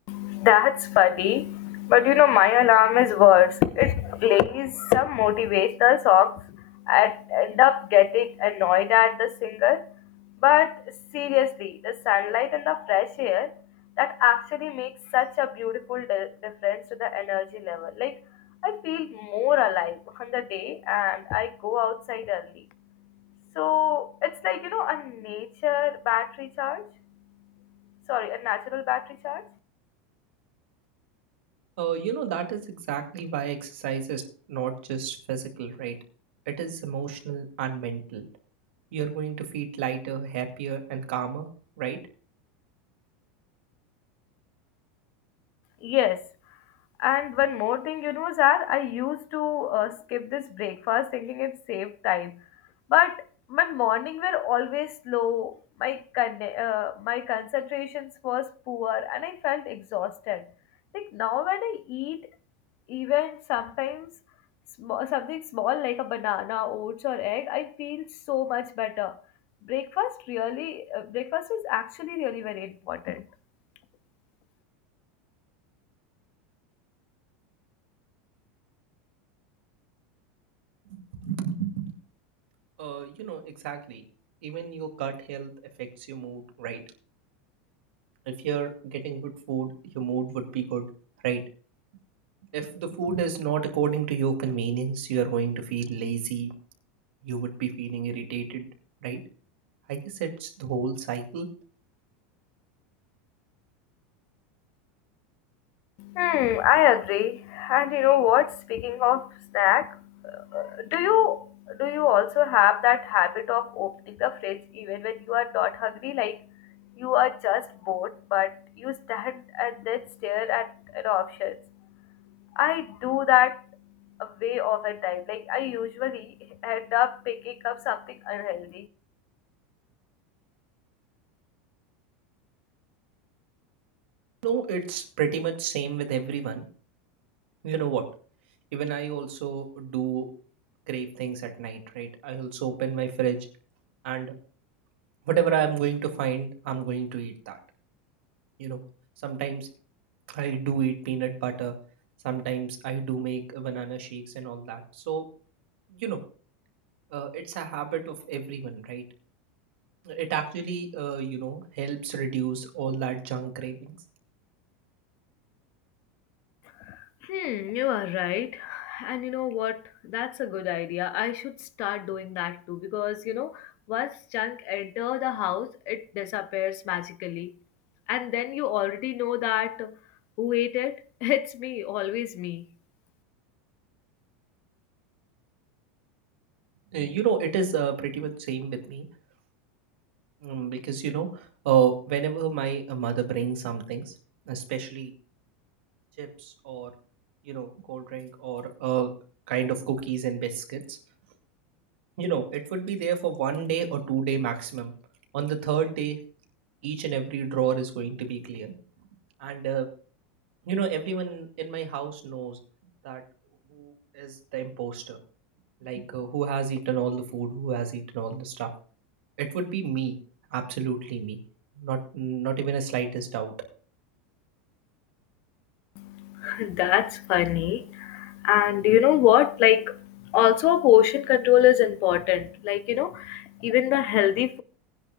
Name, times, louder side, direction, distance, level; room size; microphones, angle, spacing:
voice 1, 0.1-9.9 10.4-13.5 14.0-18.2 18.6-22.6 23.6-26.9 28.1-29.5 45.8-46.2 47.0-52.4 52.9-53.2 53.5-60.4 60.9-62.2 62.9-64.1 64.8-69.2 69.6-73.3 106.0-116.4 117.0-121.6 122.6-123.6 124.2-126.3 126.6-128.9 166.9-177.5 178.1-179.9 180.4-182.7 226.0-234.6, left 14 dB, 40° left, 0.5 m, -25 dB
voice 2, 31.8-34.2 34.5-36.0 36.5-38.3 38.9-41.5 41.8-42.0 80.9-81.9 82.8-84.0 84.4-85.5 85.8-86.8 88.3-90.9 91.2-91.4 92.5-96.5 97.2-98.7 99.0-99.2 99.9-101.5 134.4-136.6 137.6-138.0 138.7-140.3 140.9-143.4 144.0-144.3 145.3-147.6 148.6-148.8 149.2-149.7 150.3-151.7 152.2-155.3 155.9-156.2 157.1-159.0 160.0-163.9 186.9-189.0 190.4-194.1 194.5-195.1 196.2-196.9 197.4-199.1 199.5-201.0 202.2-204.9 205.3-206.2 206.8-208.8 209.4-209.9 210.7-212.6 213.0-213.2 213.7-215.2 215.8-218.7 219.4-220.1 220.5-221.4 221.8-223.5, right 8 dB, 75° right, 2.4 m, -30 dB
20.0 x 10.0 x 2.3 m
supercardioid pair, 165°, 6 cm